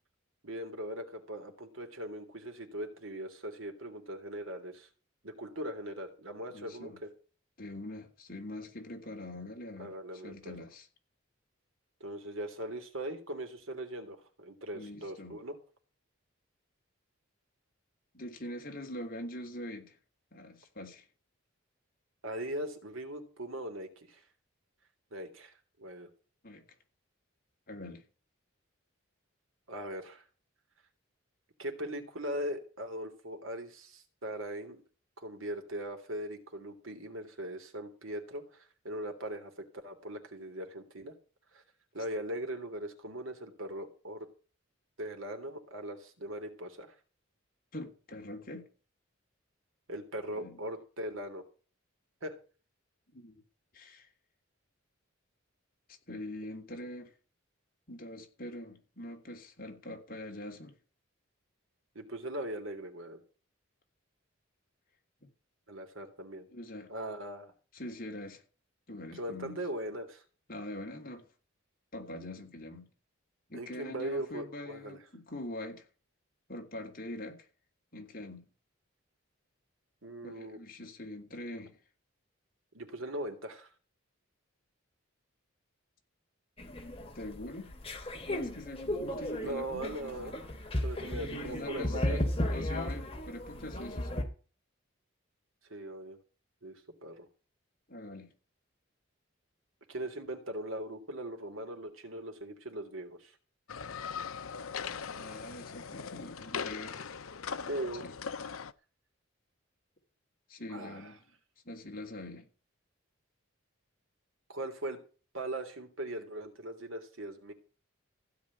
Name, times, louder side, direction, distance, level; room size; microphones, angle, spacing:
voice 1, 0.4-4.9 5.2-7.1 9.8-10.5 12.0-15.5 22.2-24.2 25.1-26.1 29.7-30.2 31.6-34.8 35.2-39.5 39.8-41.1 41.5-41.6 41.9-44.3 45.0-46.9 49.9-51.4 52.2-52.4 61.9-63.2 65.7-66.5 66.9-67.5 69.1-70.2 73.5-75.0 80.0-80.6 82.7-83.7 89.4-90.4 90.8-92.2 95.7-96.2 96.6-97.3 99.9-103.3 107.7-108.0 110.7-111.1 114.5-115.0 115.3-117.5, right 1 dB, 75° right, 3.2 m, -40 dB
voice 2, 6.5-7.0 7.6-10.0 10.2-10.9 14.7-15.4 18.1-20.0 20.3-21.0 26.4-26.6 27.7-28.0 47.7-48.7 50.3-50.6 53.1-53.3 53.7-54.1 56.1-57.1 57.9-60.7 66.5-66.9 67.7-68.4 68.9-69.6 70.5-71.2 71.9-72.9 73.5-75.8 76.5-77.4 77.9-78.4 80.2-81.8 87.1-87.7 88.3-90.3 91.4-94.1 97.9-98.3 105.1-107.0 108.0-108.1 110.5-111.2 111.6-112.5, left 1 dB, 45° left, 3.3 m, -43 dB
sound 1, 86.6-94.2, left 1 dB, 25° left, 2.8 m, -35 dB
sound 2, 103.7-108.7, left 6 dB, 85° left, 0.8 m, -40 dB
15.5 x 5.2 x 9.8 m
head